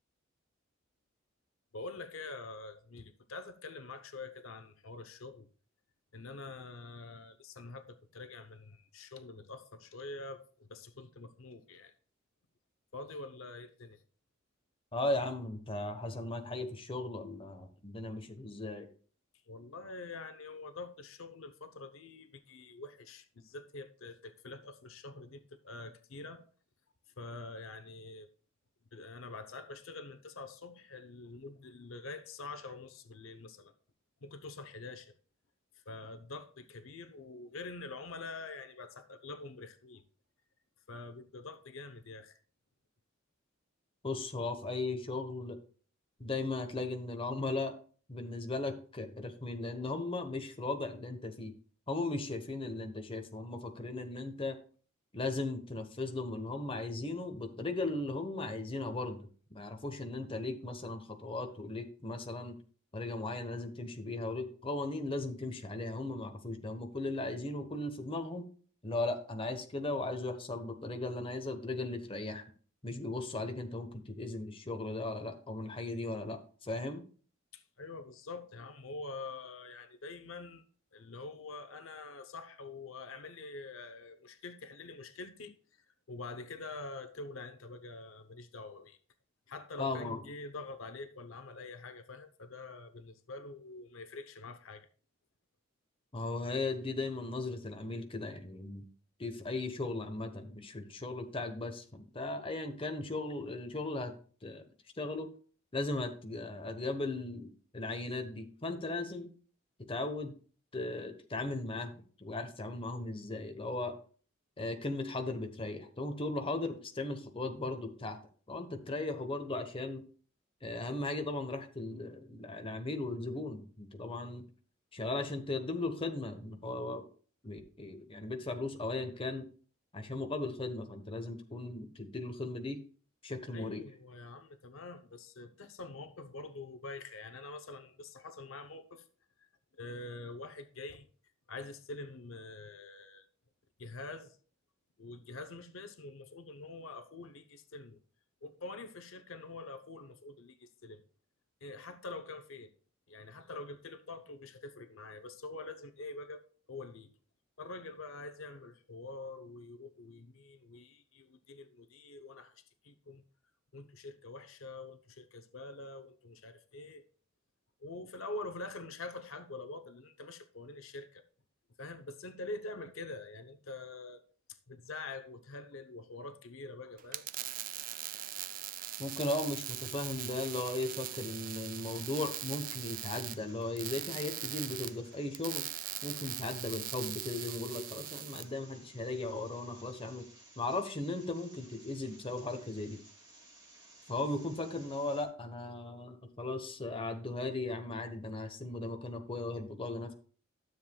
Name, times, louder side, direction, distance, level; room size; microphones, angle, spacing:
voice 1, 1.7-5.5 6.1-11.9 12.9-14.0 19.5-26.4 27.2-28.3 28.9-33.7 34.2-35.1 35.9-40.0 40.9-42.4 77.5-80.6 80.9-85.5 86.1-89.0 89.5-94.9 133.5-139.0 139.4-139.5 139.8-141.1 141.5-143.3 143.8-144.4 145.0-148.0 148.4-151.0 151.6-152.7 153.1-156.4 156.7-157.1 157.6-163.2 163.7-167.0 167.8-171.2 171.8-174.2 174.5-177.3, left 3 dB, 80° left, 0.8 m, -46 dB
voice 2, 14.9-18.9 44.0-45.6 46.2-47.7 48.1-51.5 51.9-54.6 55.1-62.5 62.9-68.5 68.8-72.4 72.8-77.0 89.8-90.2 96.1-98.8 99.2-104.1 104.4-104.7 105.0-105.3 105.7-107.5 107.7-109.3 109.9-110.3 110.7-114.0 114.6-118.2 118.5-120.0 120.6-124.4 124.9-127.0 127.4-129.4 129.9-132.8 133.2-133.8 179.0-185.6 186.0-190.3 190.6-193.0 194.1-200.1, left 2 dB, 25° left, 1.1 m, -37 dB
sound 1, 177.0-188.4, right 12 dB, 45° right, 0.4 m, -41 dB
sound 2, 179.0-195.3, right 2 dB, 20° right, 3.0 m, -58 dB
12.5 x 7.3 x 2.3 m
head